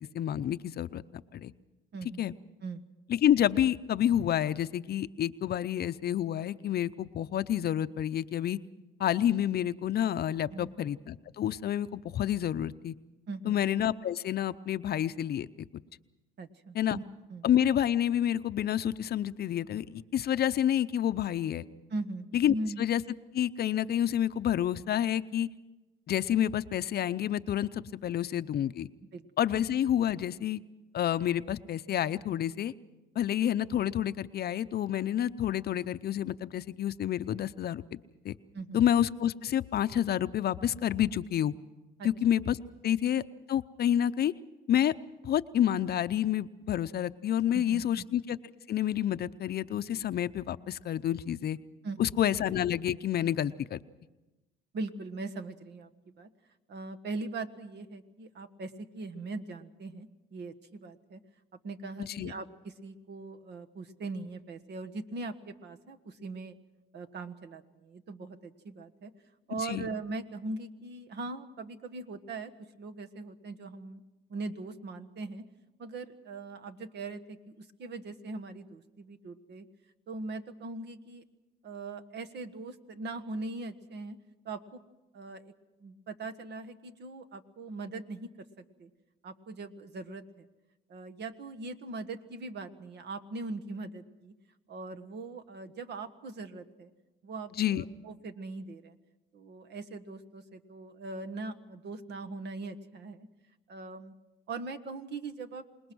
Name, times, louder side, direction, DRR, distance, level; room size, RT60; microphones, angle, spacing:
voice 1, 0.1-1.5 2.2-2.3 3.1-8.6 9.0-12.9 13.5-15.5 16.7-17.0 17.4-21.7 22.3-23.0 23.3-25.5 26.1-28.9 29.4-30.6 30.9-32.7 33.2-38.0 38.2-38.3 38.7-41.5 42.0-42.6 42.8-43.2 43.5-44.3 44.7-44.9 45.2-48.4 48.7-51.6 52.0-53.8 62.0-62.3 69.6-69.9 97.6-97.8, left 10 dB, 50° left, 13 dB, 0.7 m, -29 dB
voice 2, 1.9-2.2 2.6-2.8 10.5-10.8 13.3-13.6 16.4-17.0 17.3-17.4 21.9-22.8 29.1-29.3 38.5-38.9 42.0-42.1 47.5-48.1 51.8-52.1 54.7-56.3 56.7-61.2 61.6-66.6 66.9-69.1 69.5-72.5 72.8-74.0 74.3-75.5 75.8-79.7 80.1-81.2 81.6-84.2 84.4-84.8 85.1-85.4 85.8-88.3 88.8-88.9 89.2-90.5 90.9-94.3 94.7-96.9 97.2-99.0 99.3-103.3 103.7-104.1 104.5-105.9, right 3 dB, 55° right, 7 dB, 1.5 m, -40 dB
26.5 x 20.0 x 6.3 m, 1.1 s
cardioid pair, 95°, 21 cm